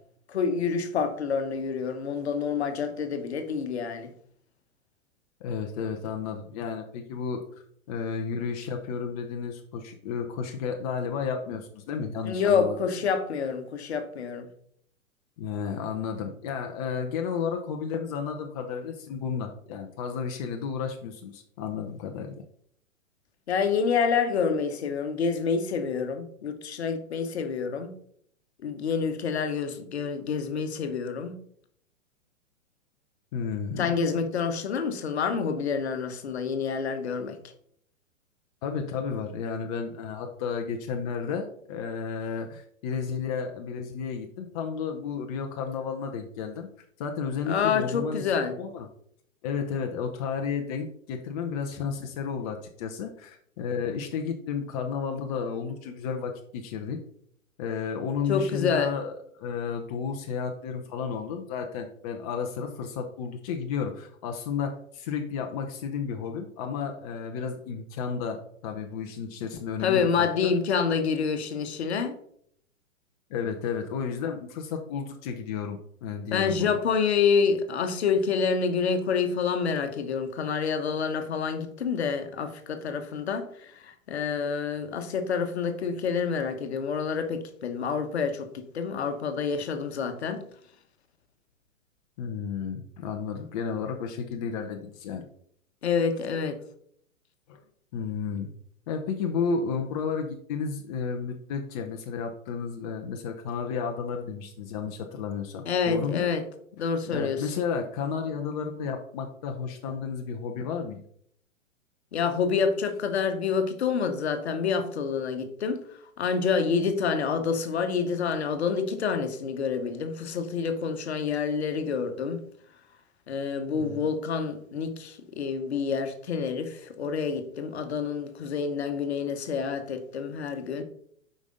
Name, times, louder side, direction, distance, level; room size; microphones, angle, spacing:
voice 1, 0.3-4.1 12.3-14.5 23.5-27.9 28.6-31.4 33.8-37.4 47.5-48.6 58.3-58.9 69.8-72.2 76.3-90.4 95.8-96.6 105.6-106.4 106.8-107.4 112.1-115.8 116.2-122.4 123.3-130.8, left 6 dB, 55° left, 1.1 m, -28 dB
voice 2, 5.4-7.4 7.9-12.8 15.4-22.3 33.3-34.0 38.6-46.7 47.0-48.2 48.6-48.9 49.4-57.0 57.6-68.4 68.6-70.5 73.3-76.8 92.2-95.2 97.5-97.6 97.9-98.5 98.9-106.2 107.1-111.0 123.7-124.1, left 6 dB, 30° left, 0.7 m, -32 dB
8.3 x 5.2 x 3.8 m
figure-of-eight pair, 110°, 40 cm